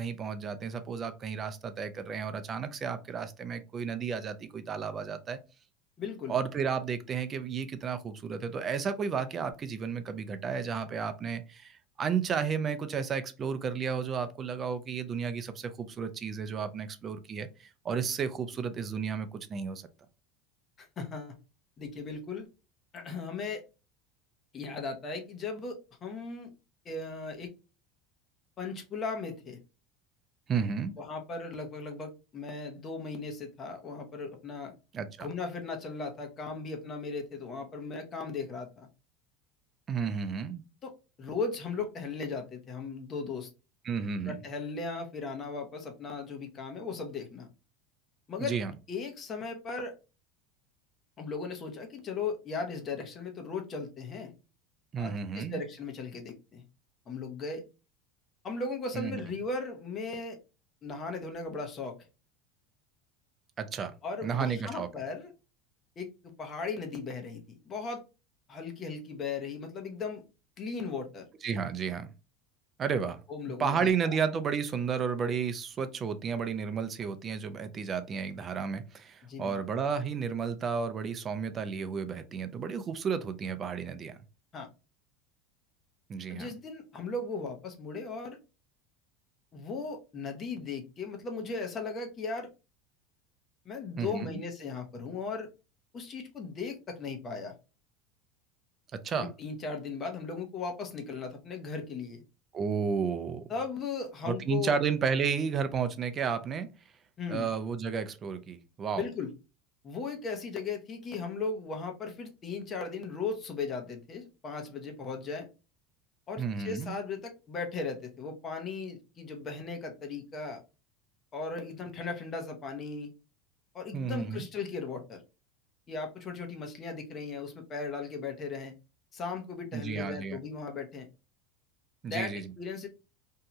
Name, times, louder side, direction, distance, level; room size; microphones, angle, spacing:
voice 1, 0.0-5.4 6.3-19.8 30.5-30.9 34.9-35.3 39.9-40.6 43.8-44.4 48.4-48.7 54.9-55.6 58.9-59.2 63.6-63.9 64.2-64.9 71.4-72.1 72.8-73.2 73.6-84.2 86.1-86.5 94.0-94.4 98.9-99.3 102.5-103.4 104.2-106.7 107.3-109.0 116.4-117.0 123.9-124.4 129.7-130.4 132.0-132.5, right 6 dB, 30° right, 0.5 m, -32 dB
voice 2, 6.0-6.3 20.8-21.3 21.8-22.5 22.9-23.6 24.5-25.7 26.0-26.5 26.8-27.5 28.6-29.6 31.0-34.7 35.2-38.9 40.8-40.9 41.2-43.5 44.2-47.5 48.3-48.5 48.9-49.9 51.2-54.3 55.0-56.6 57.1-57.6 58.4-60.4 60.8-62.0 64.0-65.3 66.0-68.0 68.5-70.2 70.6-71.2 73.3-74.2 79.2-79.5 84.5-84.7 86.3-88.4 89.5-92.5 93.6-95.5 95.9-97.5 99.1-102.2 103.5-104.8 107.2-107.5 108.9-109.3 109.8-115.5 116.3-120.6 121.3-123.1 123.7-125.2 125.9-128.7 129.1-131.1 132.1-132.9, left 4 dB, 35° left, 0.8 m, -37 dB
2.7 x 2.3 x 2.9 m
supercardioid pair, 115°, 0 cm